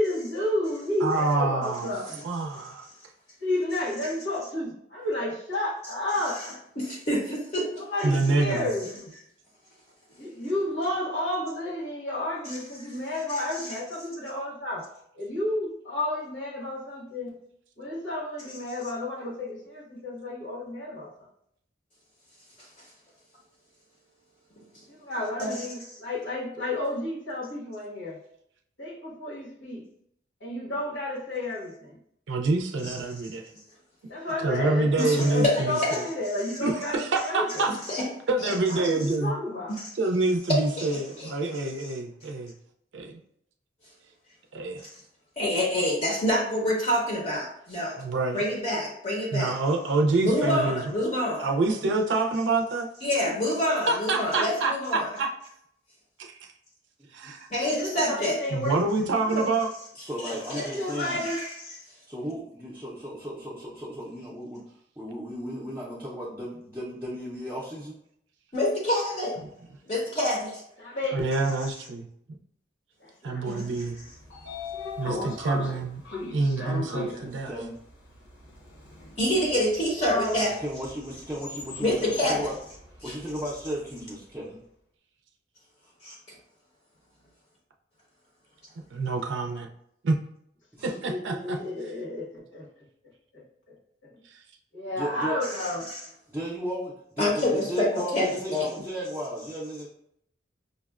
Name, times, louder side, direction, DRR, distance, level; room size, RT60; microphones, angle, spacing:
voice 1, 0.0-2.3 3.4-6.4 7.8-8.9 10.2-14.8 15.1-17.3 17.8-21.1 25.0-28.2 28.8-29.8 30.4-32.0 34.1-37.7 38.7-39.8 57.6-58.8 59.3-59.5 60.5-61.4 70.8-71.2 73.0-73.7 80.0-80.4 90.9-92.6 93.3-93.4 94.7-95.9, left 1 dB, 90° left, -5 dB, 1.4 m, -31 dB
voice 2, 1.0-1.9 2.2-2.9 8.0-8.7 32.3-33.5 34.4-35.8 36.6-37.7 38.3-39.3 40.0-42.5 42.9-43.1 44.5-44.8 48.0-48.4 49.3-50.8 51.4-52.9 53.9-55.3 56.2-56.3 57.1-57.5 58.5-59.7 71.1-72.1 73.2-74.0 75.0-76.0 76.3-77.5 88.9-89.7 90.0-90.2 90.8-91.6, right 3 dB, 75° right, 3 dB, 0.4 m, -26 dB
voice 3, 6.3-7.7 8.0-8.1 12.4-12.6 13.6-13.7 25.4-25.5 32.8-32.9 35.0-36.0 37.9-38.0 38.4-38.5 40.8-40.9 41.1-41.3 41.8-41.9 44.8-44.9 45.4-48.0 48.3-49.6 50.2-51.5 53.0-55.1 57.5-58.3 60.2-60.7 61.2-61.5 68.5-69.4 69.9-70.6 73.5-73.9 79.2-80.5 81.8-82.5 83.0-83.1 86.0-86.1 95.6-96.0 97.2-98.7, left 1 dB, 35° left, -3 dB, 0.6 m, -27 dB
voice 4, 60.0-61.2 62.1-64.6 65.0-68.0 77.0-77.8 80.4-82.6 83.0-84.6 85.8-85.9 90.7-91.0 95.0-95.4 96.3-99.9, equal, 10° right, -7 dB, 0.5 m, -35 dB
Train / Sliding door, 73.9-84.0, left 2 dB, 70° left, 0.9 m, -39 dB
5.1 x 2.1 x 2.3 m, 0.72 s
head